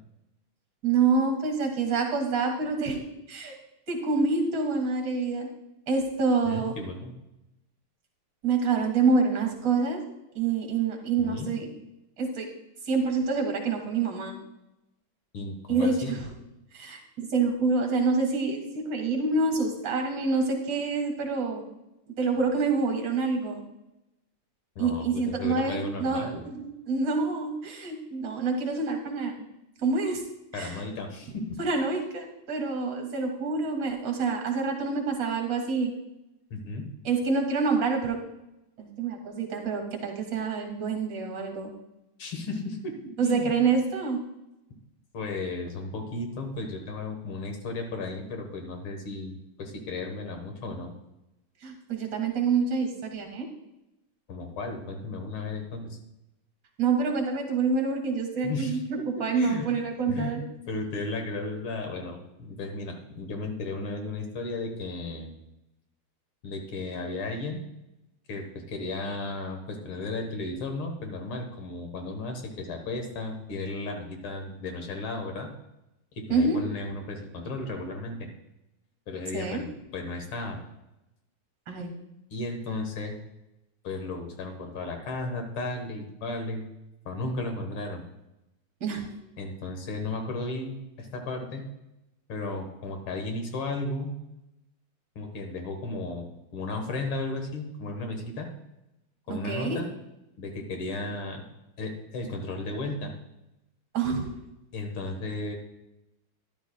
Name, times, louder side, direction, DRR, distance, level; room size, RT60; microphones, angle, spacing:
voice 1, 0.8-3.0 3.3-3.5 3.9-5.5 5.9-6.7 8.4-10.0 10.3-11.7 12.2-12.5 12.9-14.4 15.7-16.3 16.7-21.7 22.2-23.6 24.8-29.3 29.8-30.2 30.5-30.8 31.6-35.9 37.0-38.2 38.8-41.7 43.2-44.2 51.6-53.5 56.8-60.4 76.3-76.6 79.3-79.6 81.7-81.9 88.8-89.1 99.3-99.8 103.9-104.3, right 4 dB, 60° right, 3 dB, 2.6 m, -27 dB
voice 2, 6.5-7.1 11.2-11.5 15.3-16.2 24.8-26.4 30.5-31.6 36.5-36.9 42.2-43.5 45.1-50.9 54.3-56.0 58.4-58.8 59.2-59.7 60.1-60.3 60.7-65.3 66.4-67.6 68.3-75.5 76.1-78.3 79.1-80.6 82.3-83.2 83.8-86.6 87.1-88.0 89.4-91.7 92.3-94.1 95.2-96.3 96.5-98.5 99.3-99.9 100.4-101.4 101.8-103.1 104.7-105.5, left 2 dB, 80° left, 4 dB, 2.3 m, -34 dB
12.5 x 11.5 x 2.3 m, 0.93 s
omnidirectional pair, 2.3 m